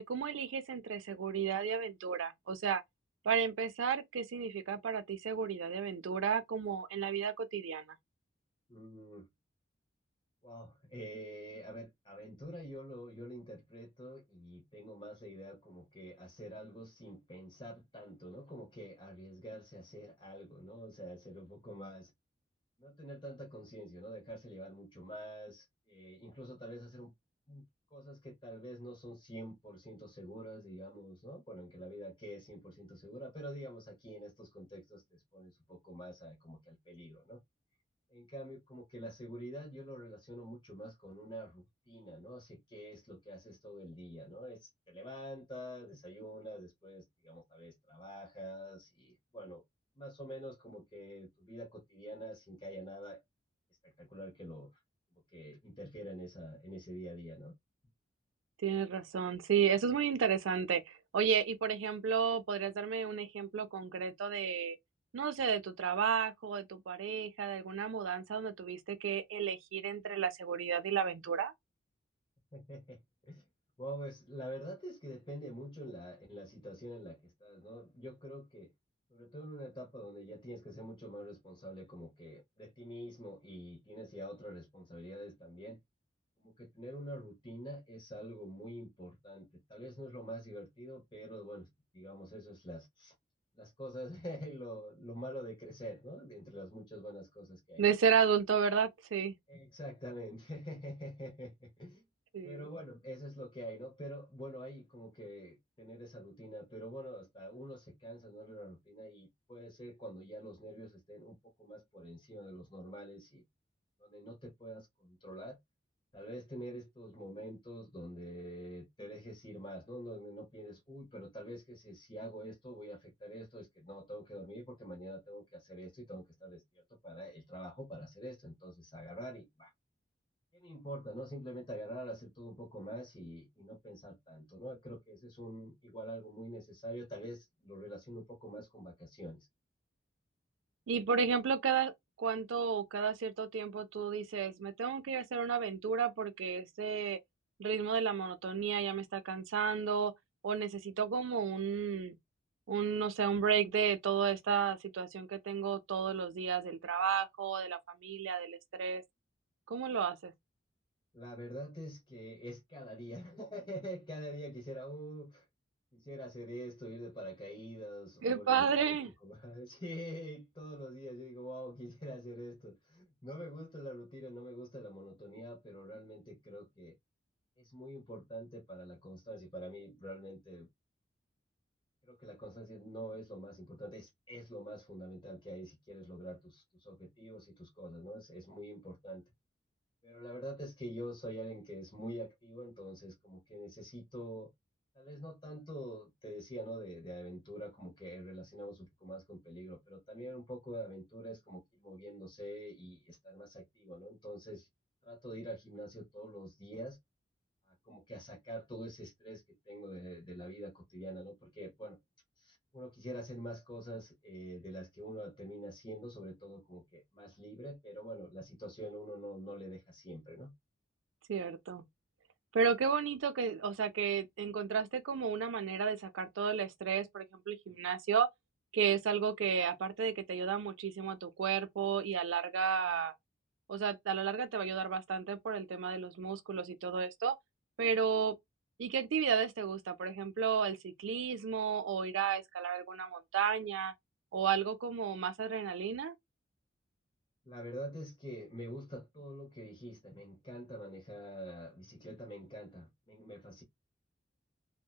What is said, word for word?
¿Cómo eliges entre seguridad y aventura? O sea, para empezar, ¿qué significa para ti seguridad y aventura como en la vida cotidiana? Mm, wow. Eh, a ver, aventura yo lo, yo lo interpreto y tengo más la idea como que hacer algo sin pensar tanto, ¿no? Como que arriesgarse a hacer algo, ¿no? O sea, hacer un poco más, no tener tanta conciencia, ¿no? Dejarse llevar mucho más, eh, incluso tal vez hacer un- un- cosas que tal vez no son cien por ciento seguras, digamos, ¿no? Bueno, aunque la vida que es cien por ciento segura, pero digamos aquí en estos contextos te expones un poco más a, como que al peligro, ¿no? En cambio, como que la seguridad yo lo relaciono mucho más con una rutina, ¿no? Así qué es lo que haces todo el día, ¿no? Es, te levantas, desayunas, después, digamos, tal vez trabajas y, bueno, más o menos como que tu vida cotidiana sin que haya nada espectacular que lo, como que interfiera en esa, en ese día a día, ¿no? Tienes razón, sí, eso es muy interesante. Oye, y por ejemplo, ¿podrías darme un ejemplo concreto de, no sé, de tu trabajo, de tu pareja, de alguna mudanza donde tuviste que elegir entre la seguridad y la aventura? Wow, pues la verdad es que depende mucho en la, en la situación en la que estás, ¿no? Yo creo que, sobre todo en una etapa donde ya tienes que ser mucho más responsable como que de ti mismo y tienes ya otras responsabilidades también, como que tener una rutina es algo muy importante. Tal vez no es lo más divertido, pero bueno, digamos, eso es las, las cosas, lo, lo malo de crecer, ¿no? De entre las muchas buenas cosas que hay. De ser adulto, ¿verdad? Sí, Exactamente. Pero sí. bueno, eso es lo que hay, ¿no? Pero bueno, hay como que tener esa rutina, pero bueno, hasta uno se cansa, ¿no? De la rutina y puede ser cuando ya los nervios estén un poco más por encima de los normales y donde no te puedas controlar, tal vez tener estos momentos donde te dejes ir más, ¿no? Donde no pienses, uy, pero tal vez que si, si hago esto voy a afectar esto, es que no, tengo que dormir porque mañana tengo que hacer esto y tengo que estar despierto para el trabajo, para hacer esto. Entonces agarrar y, va, ¿qué me importa, no? Simplemente agarrar, hacer todo un poco más y, y no pensar tanto, ¿no? Creo que ese es un, igual algo muy necesario, tal vez lo relaciono un poco más con vacaciones. Y, por ejemplo, ¿cada cuánto o cada cierto tiempo tú dices: "Me tengo que ir a hacer una aventura porque este ritmo de la monotonía ya me está cansando", o necesito como un un, no sé, un break de toda esta situación que tengo todos los días del trabajo, de la familia, del estrés? ¿Cómo lo haces? La verdad es que es cada día. Cada día quisiera, uh, quisiera hacer esto, ir de paracaídas ¡Qué o levantar un padre! poco más. Sí, todos los días yo digo, wow, quisiera hacer esto. No me gusta la rutina, no me gusta la monotonía, pero realmente creo que es muy importante para la constancia y para mí realmente creo que la constancia no es lo más importante, es, es lo más fundamental que hay si quieres lograr tus, tus objetivos y tus cosas, ¿no? Es, es muy importante. Pero la verdad es que yo soy alguien que es muy activo, entonces como que necesito, tal vez no tanto, te decía, ¿no? De, de aventura, como que relacionamos un poco más con peligro, pero también un poco de aventura es como que ir moviéndose y estar más activo, ¿no? Entonces trato de ir al gimnasio todos los días a como que a sacar todo ese estrés que tengo de, de la vida cotidiana, ¿no? Porque, bueno, uno quisiera hacer más cosas eh, de las que uno termina haciendo, sobre todo como que más libre, pero bueno, la situación uno no, no le deja siempre, ¿no? Cierto. Pero qué bonito que, o sea, que encontraste como una manera de sacar todo el estrés, por ejemplo, el gimnasio, que es algo que aparte de que te ayuda muchísimo a tu cuerpo y a larga, o sea, a la larga te va a ayudar bastante por el tema de los músculos y todo esto, pero ¿y qué actividades te gusta? Por ejemplo, el ciclismo o ir a escalar alguna montaña o algo como más adrenalina. La verdad es que me gusta todo lo que dijiste, me encanta manejar bicicleta, me encanta, me, me fascina.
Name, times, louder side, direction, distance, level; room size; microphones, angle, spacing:
voice 1, 0.0-2.8 3.3-7.8 58.6-60.8 61.1-64.8 65.1-71.5 97.8-99.3 102.3-102.6 140.9-141.9 142.2-147.2 147.6-150.1 150.4-152.2 152.7-159.0 159.7-160.3 168.2-169.1 221.3-221.8 222.5-228.3 228.7-233.1 233.7-237.4 237.8-238.3 238.8-243.9 244.3-246.1, right 7 dB, 90° right, 0.4 m, -32 dB
voice 2, 8.7-9.3 10.4-22.1 22.8-27.1 27.5-27.7 27.9-37.4 38.1-49.6 50.0-53.2 53.8-54.7 55.1-57.5 72.5-73.4 73.8-78.7 79.1-85.8 86.4-91.7 91.9-93.1 93.5-97.8 99.5-102.0 102.4-113.4 114.0-115.6 116.1-126.6 126.9-129.7 130.5-139.5 161.1-165.4 165.9-177.0 177.6-180.7 182.0-189.2 190.0-194.5 194.9-204.7 205.0-207.0 207.7-212.0 212.4-220.5 247.4-253.6, equal, 25° left, 0.8 m, -46 dB
2.7 x 2.1 x 2.2 m
head